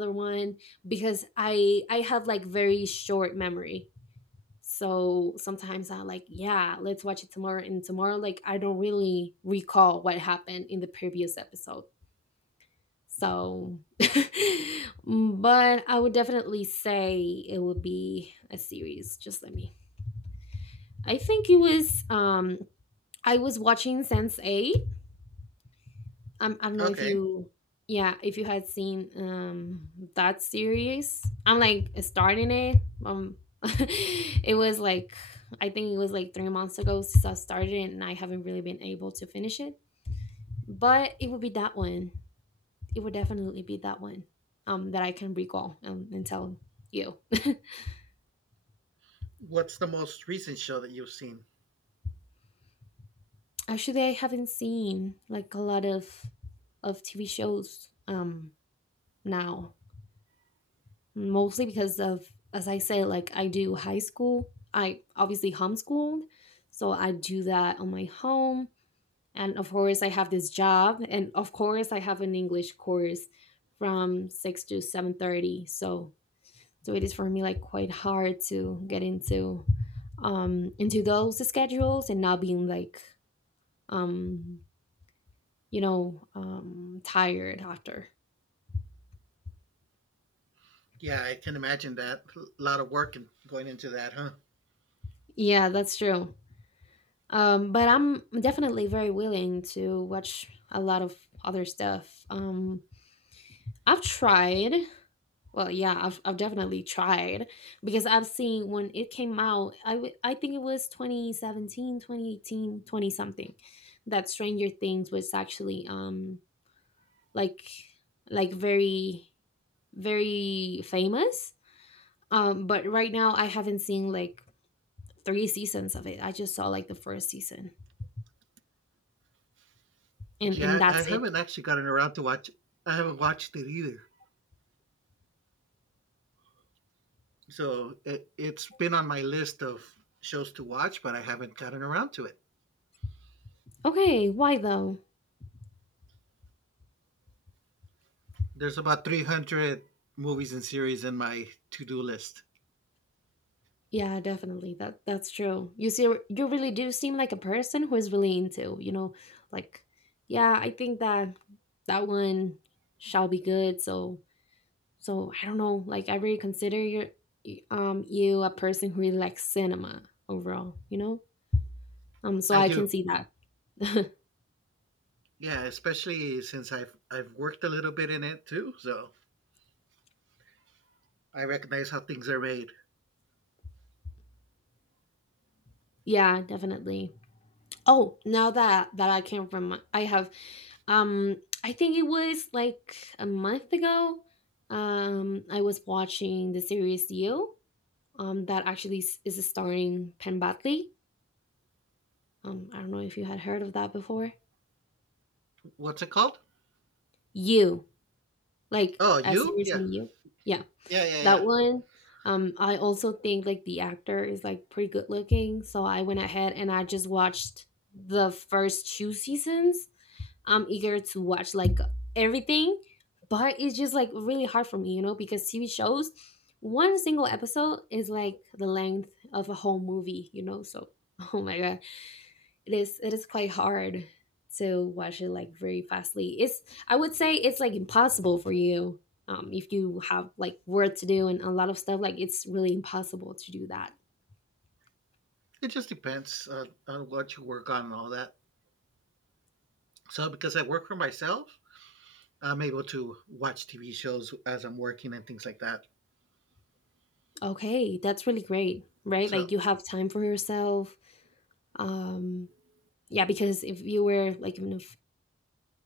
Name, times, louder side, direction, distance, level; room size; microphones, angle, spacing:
voice 1, 0.0-3.8 4.8-11.8 13.2-19.7 21.0-22.6 23.2-24.9 26.4-27.5 27.9-33.3 33.6-39.7 40.6-42.1 43.0-44.2 44.7-46.6 46.9-47.9 53.7-56.2 56.8-57.8 58.1-58.5 59.2-59.7 61.2-62.2 62.5-64.4 64.7-66.2 66.8-68.7 69.3-73.2 73.8-76.1 76.9-79.9 80.2-83.1 83.9-84.6 85.7-88.1 95.4-96.3 97.3-101.1 101.4-102.0 102.3-102.8 103.5-103.6 103.9-105.0 105.5-113.5 114.1-116.4 117.3-117.9 118.3-119.2 120.0-121.5 122.3-124.3 125.3-127.7 130.4-131.2 143.8-145.0 153.9-159.6 160.3-161.3 161.9-162.5 163.0-164.2 165.0-167.1 167.4-171.2 171.5-171.6 172.2-173.2 173.8-174.1 186.1-187.1 187.9-194.2 194.7-197.5 198.2-200.8 202.4-204.3 207.3-207.8 208.7-209.0 209.2-210.1 210.5-211.0 211.2-211.8 212.2-217.5 217.9-219.8 220.2-221.9 222.2-222.8 223.3-226.3 226.6-230.8 231.2-232.3 232.7-234.1 234.6-238.9 239.3-243.9 257.4-260.9 261.8-262.5 263.1-265.0, left 3 dB, 30° left, 0.6 m, -28 dB
voice 2, 26.8-27.2 49.4-51.4 91.0-94.4 130.4-132.4 132.9-134.0 137.5-139.9 140.2-142.3 148.5-149.8 150.2-152.3 172.5-172.8 175.4-179.1 181.3-182.7 205.8-206.3 209.0-209.8 210.9-211.4 245.6-248.3 250.1-251.4 251.8-255.8 259.3-259.5, right 3 dB, 85° right, 0.9 m, -31 dB
9.4 x 3.2 x 3.3 m
head